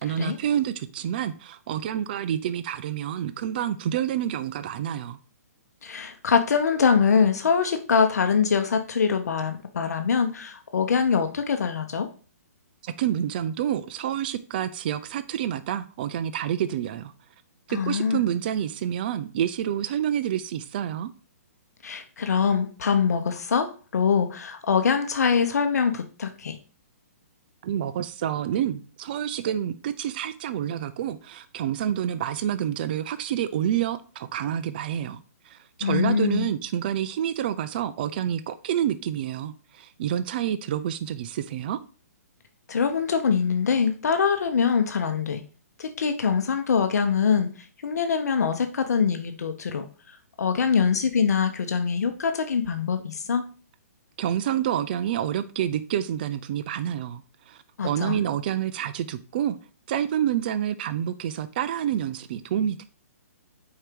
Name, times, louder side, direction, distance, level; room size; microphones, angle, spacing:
voice 1, 0.0-5.2 12.8-17.1 17.7-21.1 27.6-41.8 54.2-59.6 59.9-62.8, right 10 dB, 35° right, 0.4 m, -28 dB
voice 2, 5.8-12.1 17.7-18.2 21.8-26.6 35.8-36.5 42.7-45.4 45.8-47.5 47.8-49.9 50.4-53.5 57.8-58.2, left 6 dB, 80° left, 0.8 m, -23 dB
4.8 x 4.4 x 5.1 m
hypercardioid pair, 160°, 9 cm